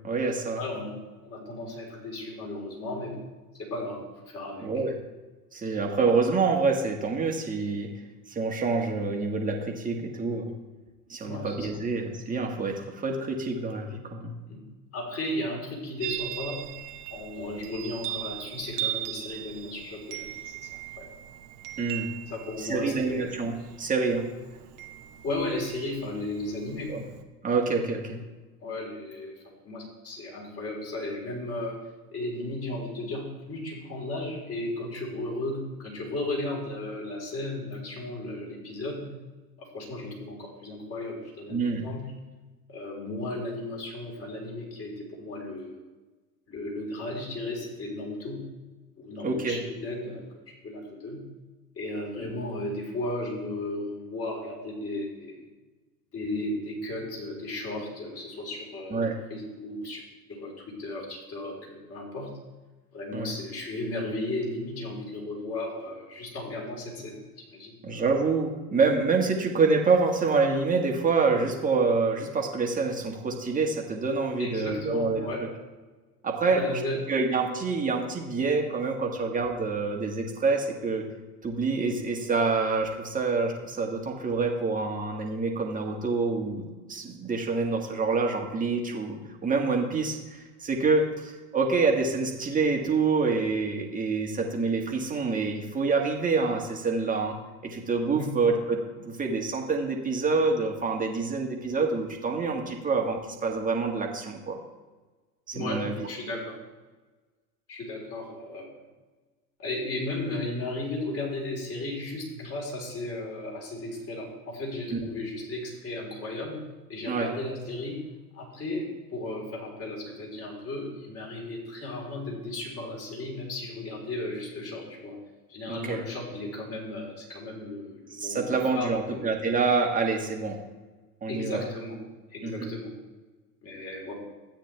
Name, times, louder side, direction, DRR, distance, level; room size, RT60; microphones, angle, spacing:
voice 1, 0.0-0.6 4.6-4.9 5.5-7.9 8.3-10.5 11.1-14.4 21.8-22.1 22.6-24.2 26.9-27.0 27.4-28.2 41.5-41.8 49.2-49.6 58.9-59.2 63.1-63.3 67.8-75.3 76.2-76.6 77.1-81.0 81.4-97.4 97.6-104.6 105.5-106.1 114.9-115.0 117.1-117.3 125.7-126.0 128.1-130.6 131.2-131.6 132.4-132.7, right 4 dB, 15° right, 1 dB, 1.8 m, -27 dB
voice 2, 0.6-3.3 3.6-4.7 11.2-11.8 14.5-14.6 14.9-16.6 17.1-21.1 22.3-23.4 25.2-26.9 28.6-31.8 32.1-39.1 39.6-42.0 42.7-45.8 46.5-48.4 49.0-50.2 50.6-51.2 51.7-55.4 56.1-59.0 59.3-60.0 60.3-62.3 62.9-67.8 74.4-75.4 76.5-77.0 98.1-98.3 105.5-106.6 107.7-108.7 109.6-116.6 116.9-118.0 118.3-125.2 125.5-129.2 131.3-132.0 132.3-132.9 133.6-134.1, left 2 dB, 30° left, -1 dB, 4.0 m, -35 dB
Chime, 16.0-27.2, right 13 dB, 40° right, 1.2 m, -39 dB
13.0 x 9.1 x 3.4 m, 1.2 s
hypercardioid pair, 90°, 49 cm